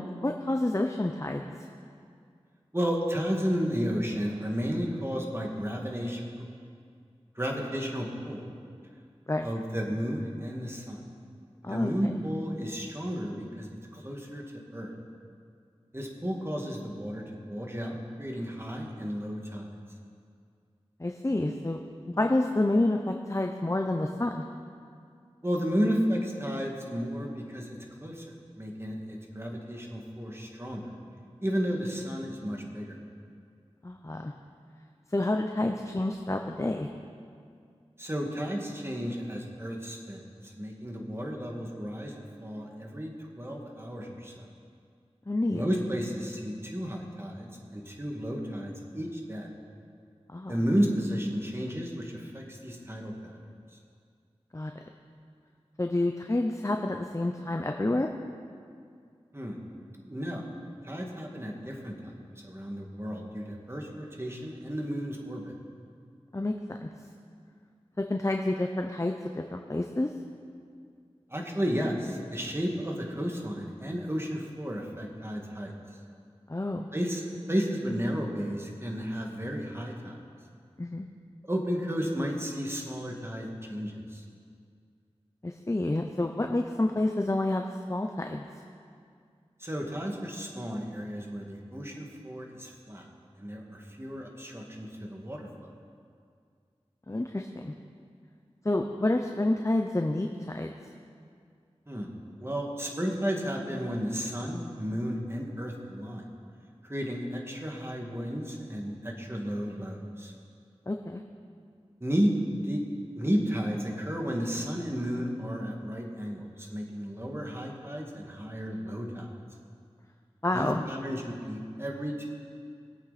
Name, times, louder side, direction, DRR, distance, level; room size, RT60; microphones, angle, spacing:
voice 1, 0.0-1.4 9.3-9.5 11.6-12.1 21.0-24.4 33.8-34.3 35.1-36.9 45.3-45.6 50.3-50.5 54.5-54.7 55.8-58.1 66.3-66.9 68.0-70.1 76.5-76.9 80.8-81.1 85.4-88.4 97.1-97.7 98.6-100.7 110.9-111.2 120.4-120.8, left 2 dB, 30° left, 4 dB, 0.7 m, -29 dB
voice 2, 2.7-6.2 7.4-8.4 9.4-11.0 11.6-14.9 15.9-17.2 17.5-19.7 25.4-30.9 31.4-33.0 38.0-43.1 43.4-44.4 45.5-49.5 50.5-53.3 59.3-59.6 60.1-60.5 60.8-62.1 62.4-65.5 71.3-75.7 76.9-80.2 81.4-84.2 89.6-93.1 93.4-95.7 101.9-102.1 102.4-106.2 106.8-110.3 112.0-112.8 113.1-119.3 120.5-122.2, equal, 25° right, 0 dB, 2.1 m, -33 dB
21.5 x 8.6 x 4.2 m, 2.3 s
wide cardioid pair, 45°, 11 cm